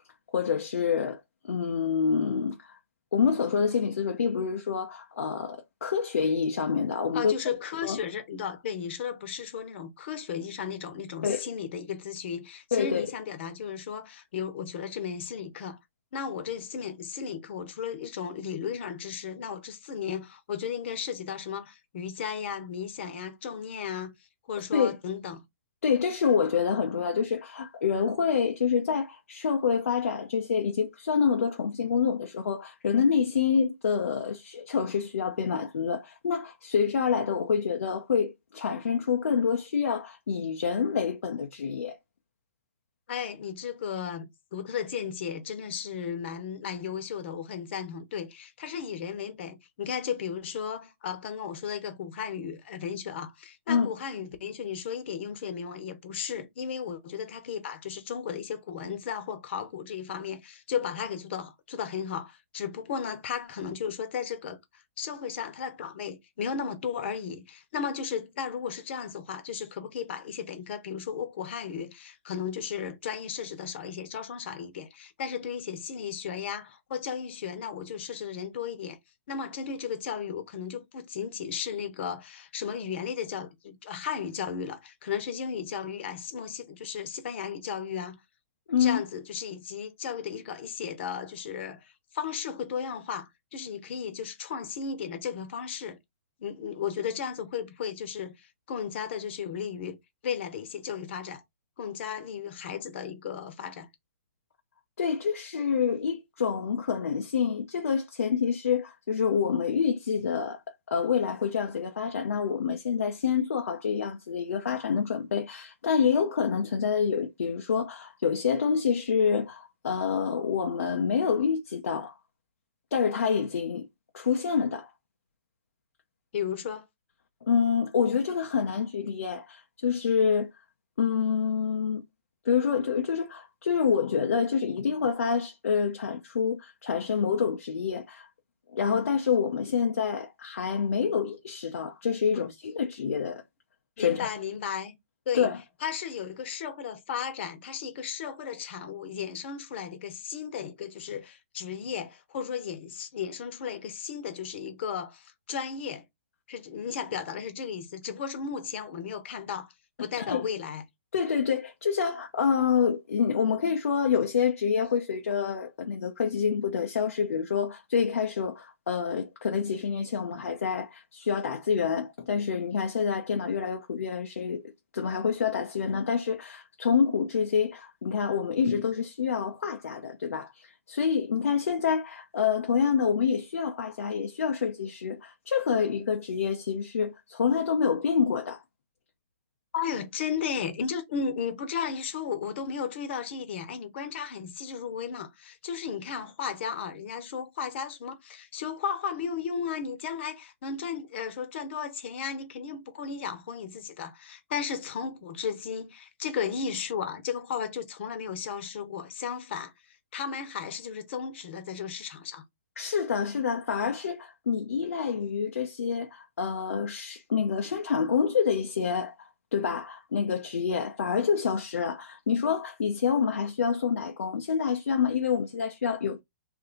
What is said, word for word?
或者是嗯，我们所说的心理咨询，并不是说呃科学意义上面的，我们哦，都就是科学认的，对你说的不是说那种科学意义上那种那种对心理的一个咨询，其实你对对想表达就是说，比如我学了这门心理课，那我这四面心理课，我除了一种理论上的知识，那我这四年，我觉得应该涉及到什么瑜伽呀、冥想呀、正念啊，或者说对，等等。对，这是我觉得很重要，就是人会就是在社会发展这些已经不需要那么多重复性工作的时候，人的内心的需求是需要被满足的。那随之而来的，我会觉得会产生出更多需要以人为本的职业。哎，你这个独特的见解真的是蛮蛮优秀的，我很赞同。对，它是以人为本。你看，就比如说，呃，刚刚我说的一个古汉语呃文学啊，那古嗯汉语文学，你说一点用处也没有，也不是，因为我觉得它可以把就是中国的一些古文字啊或考古这一方面，就把它给做到做到很好。只不过呢，它可能就是说，在这个社会上，它的岗位没有那么多而已。那么就是，那如果是这样子的话，就是可不可以把一些本科，比如说我古汉语。可能就是专业设置的少一些，招生少一点。但是对于一些心理学呀或教育学，那我就设置的人多一点。那么针对这个教育，我可能就不仅仅是那个什么语言类的教育，呃汉语教育了，可能是英语教育啊，西墨西就是西班牙语教育啊，这样嗯。子就是以及教育的一个一些的，就是方式会多样化，就是你可以就是创新一点的教学方式。嗯嗯，我觉得这样子会不会就是更加的，就是有利于未来的一些教育发展？更加利于孩子的一个发展。对，这是一种可能性。这个前提是，就是我们预计的，呃，未来会这样子一个发展。那我们现在先做好这样子的一个发展的准备，但也有可能存在的有，比如说有些东西是，呃，我们没有预计到，但是它已经出现了的。比如说，嗯，我觉得这个很难举例诶，就是，嗯，比如说，就就是就是我觉得就是一定会发生呃，产出产生某种职业，然后但是我们现在还没有意识到这是一种新的职业的生成。明白明白，对，对，它是有一个社会的发展，它是一个社会的产物，衍生出来的一个新的一个就是职业，或者说衍衍生出来一个新的就是一个专业，是你想表达的是这个意思，只不过是目前我们没有看到，不代表未来。对对对，就像呃，嗯，我们可以说有些职业会随着呃那个科技进步的消失，比如说最一开始，呃，可能几十年前我们还在需要打字员，但是你看现在电脑越来越普遍，谁怎么还会需要打字员呢？但是从古至今，你看我们一直都是需要画家的，对吧？所以你看现在，呃，同样的，我们也需要画家，也需要设计师，这个一个职业其实是从来都没有变过的。哎呦，真的诶，你就你你不这样一说，我我都没有注意到这一点。哎，你观察很细致入微嘛。就是你看画家啊，人家说画家什么学画画没有用啊，你将来能赚呃说赚多少钱呀？你肯定不够你养活你自己的。但是从古至今，这个艺术啊，这个画画就从来没有消失过，相反，他们还是就是增值的在这个市场上。是的，是的，反而是你依赖于这些呃是那个生产工具的一些，对吧？那个职业反而就消失了。你说以前我们还需要送奶工，现在还需要吗？因为我们现在需要有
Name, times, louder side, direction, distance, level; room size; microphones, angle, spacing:
voice 1, 0.3-2.8 3.1-7.3 7.8-8.0 11.2-11.5 12.7-13.1 24.7-25.0 25.8-42.0 53.7-53.9 88.7-89.0 105.0-110.6 110.9-122.1 122.9-123.9 124.1-124.9 127.5-130.5 131.0-132.0 132.5-138.3 138.7-143.4 144.0-144.3 145.3-145.6 160.2-160.5 161.1-174.6 174.9-188.6 212.8-219.2 219.5-226.2, left 6 dB, 85° left, 0.5 m, -27 dB
voice 2, 7.1-15.8 16.1-24.1 24.5-25.4 43.1-64.6 65.0-79.0 79.3-88.2 88.8-96.0 96.4-100.0 100.2-101.4 101.8-103.9 126.3-126.9 142.3-142.5 144.0-145.0 145.3-145.5 145.8-156.0 156.5-159.7 160.0-160.8 189.7-212.4, left 7 dB, 55° left, 0.9 m, -35 dB
2.7 x 2.5 x 3.7 m
hypercardioid pair, 140°, 8 cm